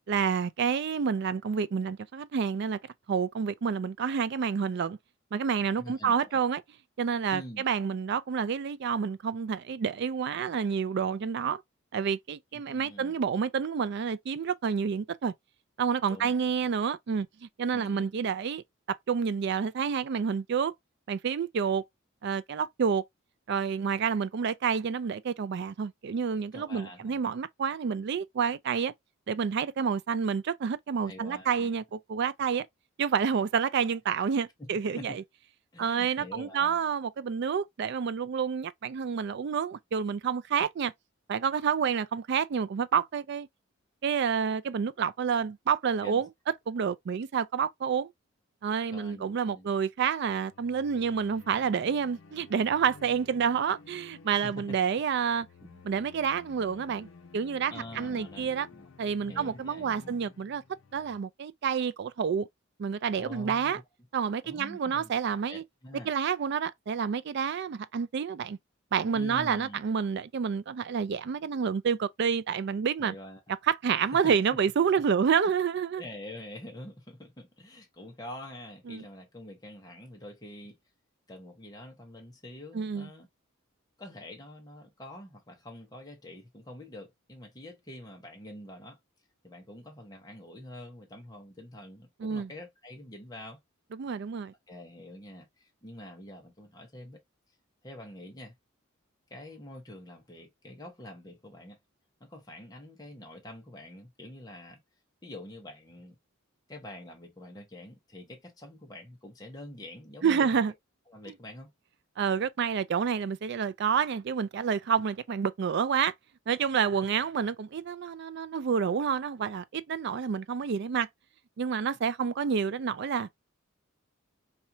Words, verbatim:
Là cái mình làm công việc mình làm chăm sóc khách hàng nên là cái đặc thù công việc của mình là mình có hai cái màn hình lận, mà cái màn nào nó cũng to Ừm. hết trơn ấy. Cho nên là Ừm. cái bàn mình đó cũng là cái lý do mình không thể để quá là nhiều đồ trên đó. Tại vì cái cái máy máy tính, Ừm. cái bộ máy tính của mình á là chiếm rất là nhiều diện tích rồi, xong rồi nó còn tai Đúng. nghe nữa, ừm, cho nên là Ừm. mình chỉ để tập trung nhìn vào sẽ thấy hai cái màn hình trước, bàn phím, chuột, ờ, cái lót chuột, rồi ngoài ra là mình cũng để cây trên đó, mình để cây trầu bà thôi. Kiểu như, những cái Chà, lúc mình cảm thấy à. mỏi mắt quá thì mình liếc qua cái cây á, để mình thấy được cái màu xanh, mình rất là thích cái màu Hay xanh lá quá. cây nha, của của lá cây á, chứ hông phải là màu xanh lá cây nhân tạo nha, kiểu kiểu vậy. Rồi nó Hiểu cũng mà. có một cái bình nước để mà mình luôn luôn nhắc bản thân mình là uống nước, mặc dù mình không khát nha, phải có cái thói quen là không khát nhưng mà cũng phải bóc cái cái cái, ơ, cái bình nước lọc đó lên, bóc lên là Chính uống, ít cũng được, miễn sao có bóc có uống. Rồi, mình Rồi, cũng là một ừm. người khá là tâm linh, nhưng mình hông phải là để, ưm, để đóa hoa sen trên đó, mà là mình để, a, mình để mấy cái đá năng lượng á bạn, kiểu như đá Thạch Anh này À, kia đó. Thì mình có một hiểu cái món quà nha. sinh nhật mình rất là thích, đó là một cái cây cổ thụ mà người ta đẽo bằng Ồ! đá, xong rồi mấy cái nhánh của nó Ừm, sẽ là đẹp mấy mấy cái ha. lá của nó đó, sẽ là mấy cái đá mà Thạch Anh tím á bạn. Bạn mình nói là nó Ừm. tặng mình để cho mình có thể là giảm mấy cái năng lượng tiêu cực đi, tại bạn biết mà, Hay quá. gặp khách hãm á thì nó bị xuống năng lượng lắm. Hiểu, hiểu. Cũng khó ha, khi Ừm. nào là công việc căng thẳng thì đôi khi cần một cái gì đó nó tâm linh xíu, Ừm. nó có thể nó nó có hoặc là không có giá trị thì cũng không biết được, nhưng mà chí ít khi mà bạn nhìn vào nó thì bạn cũng có phần nào an ủi hơn về tâm hồn, tinh thần, cũng là một Ừm. cái rất hay để vịn vào. Đúng rồi, đúng rồi. Ô kê, hiểu nha. Nhưng mà bây giờ bạn cho mình hỏi thêm với, theo bạn nghĩ nha, cái môi trường làm việc, cái góc làm việc của bạn á, nó có phản ánh cái nội tâm của bạn hông? Kiểu như là, ví dụ như bạn cái bàn làm việc của bạn đơn giản thì cái cách sống của bạn cũng sẽ đơn giản giống như là cái làm việc của bạn hông? Ừ, rất may là chỗ này là mình sẽ trả lời có nha, chứ mình trả lời không là chắc bạn bật ngửa quá. Nói chung là quần áo của mình nó cũng ít lắm, nó nó nó nó vừa đủ thôi, nó hông phải là ít đến nỗi là mình không có gì để mặc, nhưng mà nó sẽ hông có nhiều đến nỗi là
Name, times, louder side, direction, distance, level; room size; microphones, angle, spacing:
voice 1, 0.1-2.8 3.1-5.0 5.3-6.6 7.0-11.6 11.9-15.3 15.8-18.6 18.9-20.7 21.1-21.8 22.2-23.0 23.5-28.9 29.3-32.7 33.0-35.2 35.8-40.9 41.3-43.5 44.0-46.3 46.7-48.1 48.6-55.5 55.8-57.1 57.3-58.7 59.0-60.6 60.9-62.5 62.8-63.8 64.1-65.6 66.1-68.6 68.9-73.1 73.7-76.0 78.9-79.0 82.7-83.1 92.2-92.5 93.9-94.5 110.2-110.7 112.2-116.1 116.5-121.1 121.6-123.3, right 6 dB, 55° right, 0.3 m, -29 dB
voice 2, 5.8-6.4 7.3-7.6 12.5-13.2 16.0-16.4 17.7-18.1 26.5-27.2 31.0-31.8 33.3-33.4 34.6-35.2 35.7-36.8 46.0-46.2 48.9-49.7 54.3-54.8 55.6-55.9 57.7-58.9 59.3-60.2 63.2-63.8 64.4-65.1 65.5-66.1 69.1-69.8 73.0-73.5 74.9-75.0 76.0-80.8 81.3-83.3 84.0-89.0 89.4-93.6 94.7-97.2 97.8-98.5 99.3-101.8 102.2-104.8 105.2-106.2 106.7-110.6 111.1-111.7, left 1 dB, 20° left, 0.8 m, -46 dB
sound 1, 50.2-61.2, left 4 dB, 70° left, 0.7 m, -52 dB
4.2 x 2.4 x 2.7 m
head